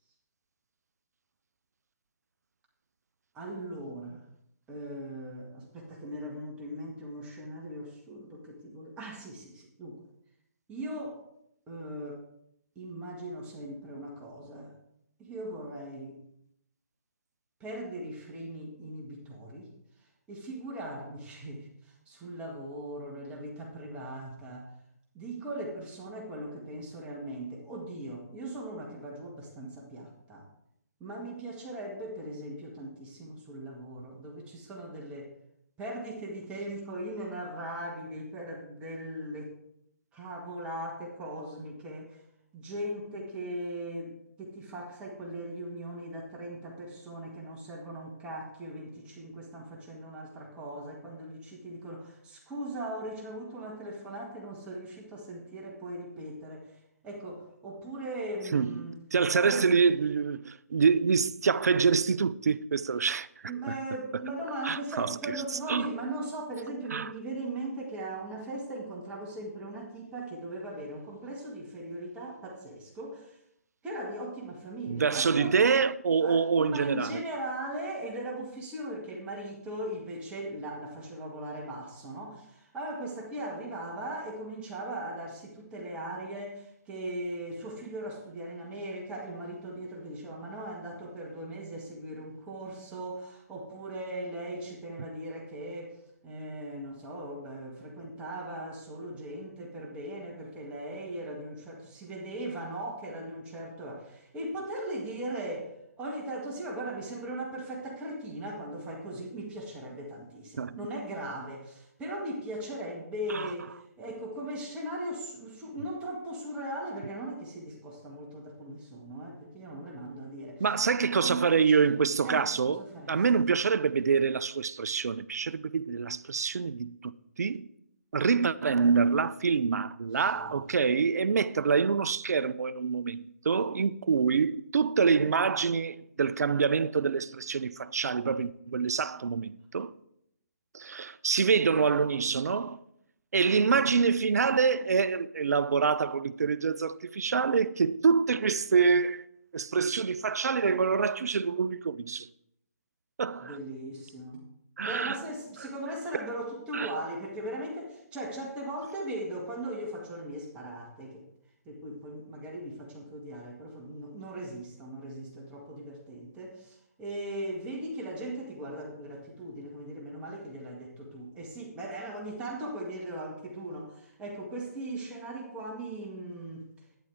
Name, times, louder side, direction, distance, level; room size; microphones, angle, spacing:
voice 1, 3.3-4.3 4.7-10.0 10.7-11.2 11.7-12.2 12.8-14.7 15.2-16.2 17.6-19.7 20.3-24.7 25.1-30.5 31.0-35.3 35.8-39.6 40.1-42.2 42.5-59.0 59.3-59.7 63.5-73.4 73.8-75.6 76.2-120.7 121.1-121.6 122.2-123.2 130.1-130.6 153.4-154.4 154.8-161.2 161.7-176.7, right 1 dB, 15° right, 1.8 m, -39 dB
voice 2, 58.5-58.8 59.1-63.3 63.7-63.8 64.6-65.2 65.7-66.0 66.9-67.1 74.9-77.2 110.6-110.8 113.3-113.5 120.6-122.8 123.1-127.1 127.4-127.7 128.1-139.9 140.7-142.8 143.3-149.3 149.5-152.3 153.2-153.6 154.8-155.2 156.7-156.9, right 5 dB, 75° right, 0.4 m, -26 dB
11.0 x 9.8 x 3.6 m
hypercardioid pair, 145°, 9 cm